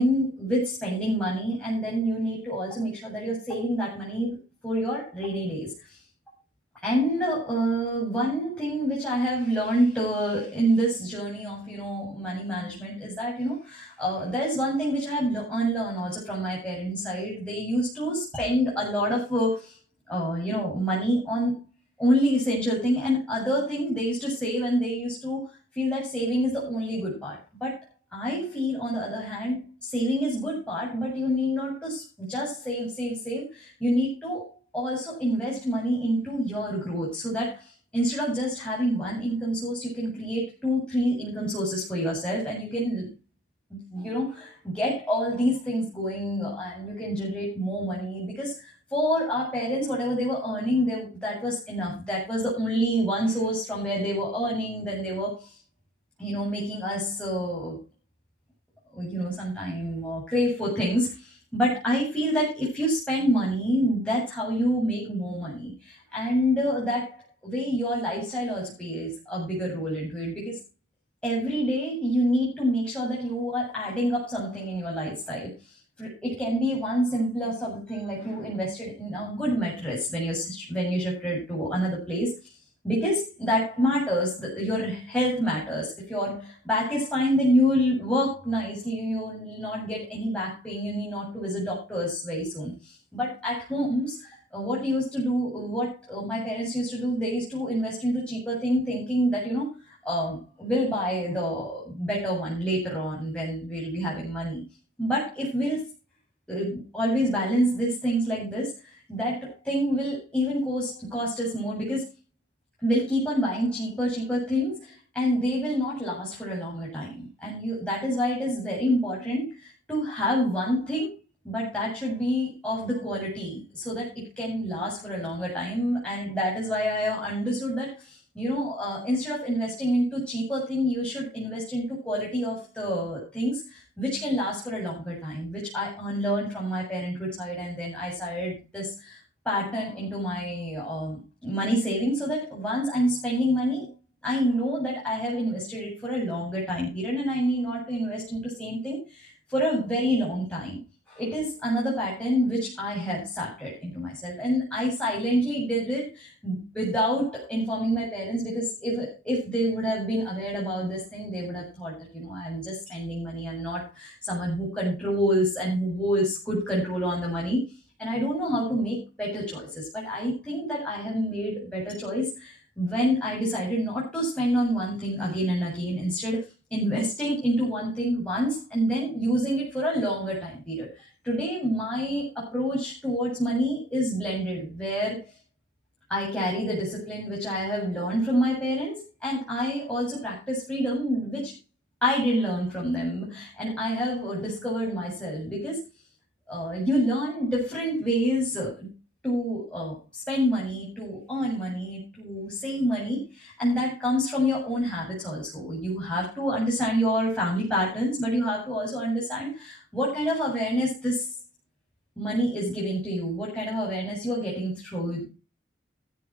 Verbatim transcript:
with spending money, and then you need to also make sure that you're saving that money for your rainy days. And uh, one thing which I have learned uh, in this journey of you know money management is that you know uh, there is one thing which I have le- unlearned also from my parents' side. They used to spend a lot of uh, uh, you know money on only essential thing, and other thing they used to save, and they used to feel that saving is the only good part. But I feel on the other hand, saving is good part, but you need not to s- just save save save. You need to also invest money into your growth, so that instead of just having one income source, you can create two three income sources for yourself, and you can you know get all these things going, uh, and you can generate more money. Because for our parents, whatever they were earning, they, that was enough. That was the only one source from where they were earning. Then they were you know making us uh, you know sometime uh, crave for things. But I feel that if you spend money, that's how you make more money. And uh, that way your lifestyle also plays a bigger role into it, because every day you need to make sure that you are adding up something in your lifestyle. For- it can be one simpler sort of thing, like you invested in a good mattress when you s- when you shifted to another place, because that matters. The- your health matters. If your back is fine, then you will work nicely, you will not get any back pain, you need not to visit doctors very soon. But at homes, uh, what you used to do what uh, my parents used to do, they used to invest into cheaper thing, thinking that you know um, we'll buy the better one later on when we'll be having money. But if we'll uh, always balance these things like this, that thing will even cost cost us more, because will keep on buying cheaper cheaper things, and they will not last for a longer time. And you that is why it is very important to have one thing, but that should be of the quality, so that it can last for a longer time. And that is why I understood that you know uh, instead of investing into cheaper thing, you should invest into quality of the things which can last for a longer time, which I unlearned from my parenthood side. And then I started this pattern into my um, money saving, so that once I'm spending money, I know that I have invested it for a longer time period, and I need not to invest into same thing for a very long time. It is another pattern which I have started into myself, and I silently did it without informing my parents, because if if they would have been aware about this thing, they would have thought that you know I'm just spending money, I'm not someone who controls and who holds good control on the money, and I don't know how to make better choices. But I think that I have made better choice when I decided not to spend on one thing again and again, instead investing into one thing once and then using it for a longer time period. Today my approach towards money is blended, where I carry the discipline which I have learned from my parents, and I also practice freedom which I did learn from them, and I have uh, discovered myself. Because uh, you learn different ways uh, to uh, spend money, to earn money, to save money, and that comes from your own habits also. You have to understand your family patterns, but you have to also understand what kind of awareness this money is giving to you, what kind of awareness you are getting through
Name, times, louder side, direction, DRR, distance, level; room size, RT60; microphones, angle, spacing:
voice 1, 0.0-4.4 4.6-5.7 6.8-19.7 20.1-21.6 22.0-25.5 25.7-27.8 28.1-34.5 34.7-37.6 37.9-43.1 43.7-55.3 56.2-57.8 58.9-70.6 71.2-75.5 76.0-82.3 82.8-92.7 93.1-104.6 105.0-105.8 106.5-108.7 109.1-112.0 112.8-121.1 121.4-128.0 128.3-139.2 139.4-143.9 144.2-150.8 151.1-167.6 168.0-176.4 176.7-185.2 186.1-191.5 192.0-195.8 196.5-198.9 199.2-211.2 212.2-215.3, equal, 5° left, -7 dB, 7.9 m, -28 dB
14.0 x 11.0 x 4.7 m, 0.30 s
head